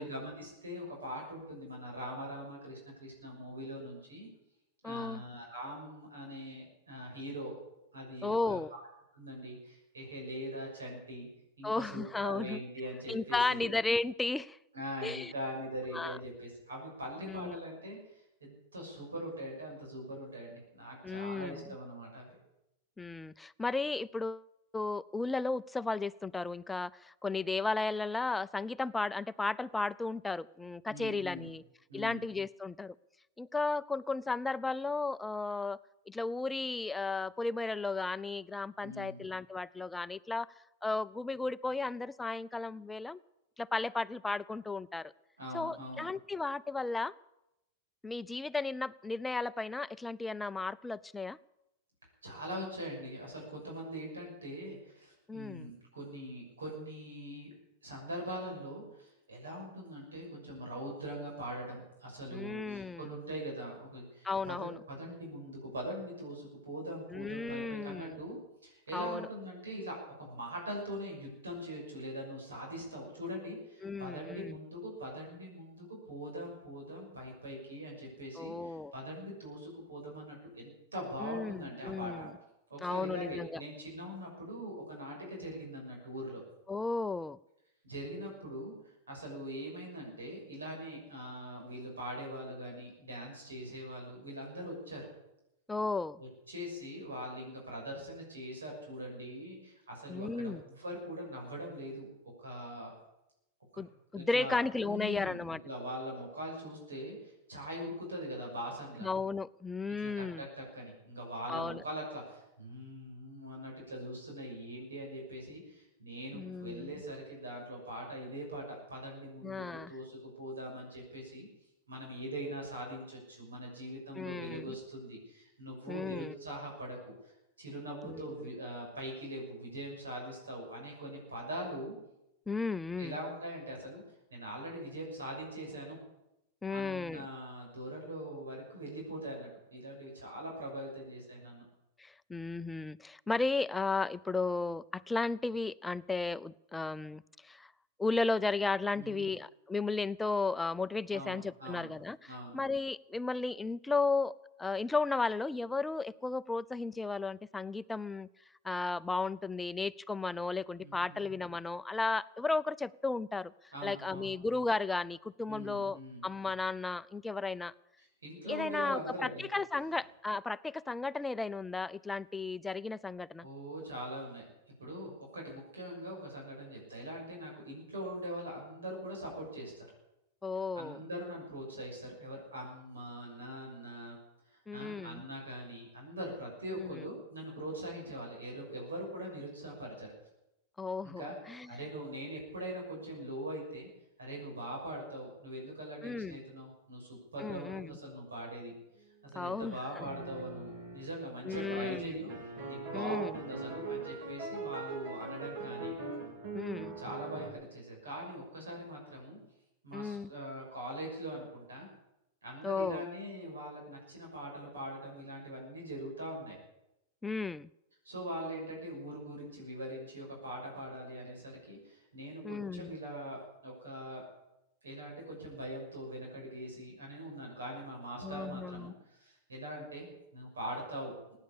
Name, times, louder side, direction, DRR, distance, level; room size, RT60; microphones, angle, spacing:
voice 1, 0.0-4.3 4.8-7.5 7.9-8.8 9.1-11.3 11.6-13.7 14.7-18.1 18.4-22.4 30.9-31.5 31.9-32.2 38.8-39.2 45.4-46.1 52.2-57.5 57.8-82.3 82.7-86.4 87.8-95.1 96.2-102.9 104.1-109.1 110.0-121.5 121.9-131.9 133.0-134.0 134.3-136.0 136.7-141.6 148.9-149.3 151.1-151.9 152.3-152.6 160.8-161.2 163.7-164.4 165.5-166.2 168.2-169.5 173.4-179.9 180.7-184.2 184.5-190.1 191.0-191.3 191.7-193.9 194.2-198.7 199.2-202.3 202.7-206.0 207.0-209.4 209.8-211.9 212.4-216.6 218.0-224.2 224.8-231.4, equal, 90° right, -1 dB, 6.3 m, -42 dB
voice 2, 4.8-5.2 8.2-8.7 11.6-12.6 13.1-14.6 15.0-15.3 15.9-16.2 17.3-17.6 21.0-21.6 23.0-24.5 24.7-31.6 31.9-32.9 33.4-35.8 36.1-40.5 40.8-43.2 43.6-45.1 45.5-47.1 48.0-51.4 55.3-55.7 62.3-63.1 64.2-64.8 67.1-68.2 68.9-69.3 73.8-74.6 78.4-78.9 81.2-82.3 82.8-83.6 86.7-87.4 95.7-96.2 100.1-100.6 103.8-105.6 109.0-110.5 111.5-111.8 116.3-116.9 119.4-119.9 124.1-124.7 125.9-126.3 128.0-128.5 132.5-133.2 136.6-137.3 142.0-147.7 148.0-154.3 154.6-158.3 158.6-163.5 163.8-167.7 168.4-173.5 180.4-181.0 184.7-185.2 186.8-187.0 190.8-191.7 196.0-196.4 197.4-198.0 199.3-200.1 201.4-202.2 202.9-203.3 206.5-206.9 209.9-210.3 212.6-213.0 217.2-217.7 222.4-223.0 228.2-229.0, left 3 dB, 10° left, 16 dB, 0.5 m, -34 dB
sound 1, 200.1-201.1 201.5-207.5, right 4 dB, 60° right, 4.1 m, -41 dB
16.5 x 10.0 x 8.7 m, 0.87 s
hypercardioid pair, 105°, 0 cm